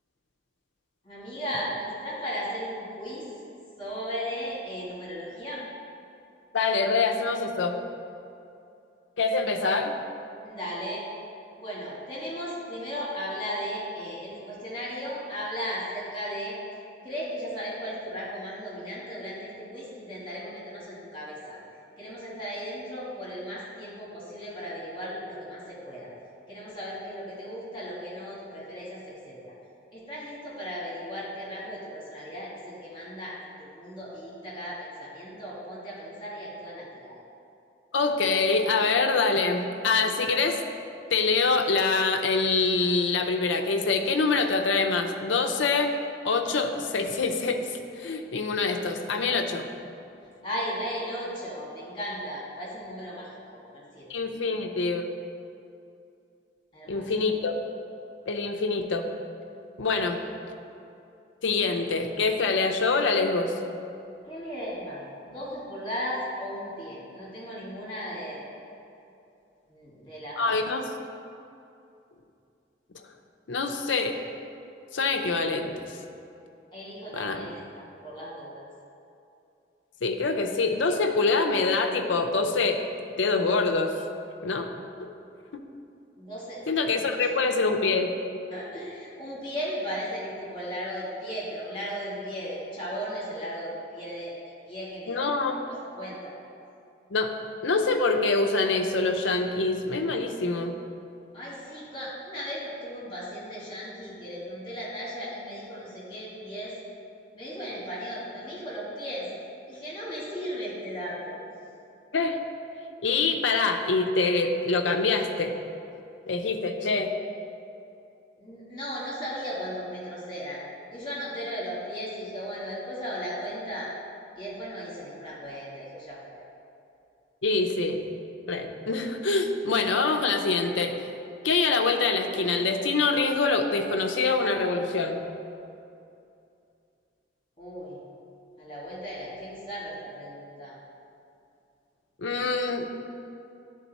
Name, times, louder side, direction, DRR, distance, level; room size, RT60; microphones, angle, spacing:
voice 1, 1.0-3.3 3.8-5.6 10.4-11.0 11.6-16.6 17.0-21.6 22.0-26.1 26.5-29.5 29.9-37.2 50.4-53.3 53.7-54.1 56.7-57.1 60.2-60.3 64.3-68.5 69.7-70.5 76.7-78.7 86.2-86.6 87.2-87.3 88.5-94.3 94.7-95.3 95.7-96.3 101.3-106.7 107.3-109.3 109.7-111.4 118.4-120.6 120.9-123.9 124.4-126.4 137.6-138.0 138.6-140.8, equal, 25° left, -7 dB, 1.9 m, -36 dB
voice 2, 6.5-7.8 9.2-9.9 37.9-40.6 41.1-45.9 46.2-49.7 54.1-55.1 56.9-57.6 58.3-59.1 59.8-60.2 61.4-63.5 70.4-70.9 73.5-74.2 74.9-75.8 77.1-77.5 80.0-82.8 83.2-83.9 84.4-84.7 86.7-88.1 95.1-95.6 97.1-97.3 97.6-100.7 112.1-112.4 113.0-115.5 116.3-117.1 127.4-128.0 128.5-130.9 131.4-135.2 142.2-142.9, left 4 dB, 90° left, 4 dB, 0.6 m, -25 dB
11.5 x 3.9 x 4.1 m, 2.6 s
head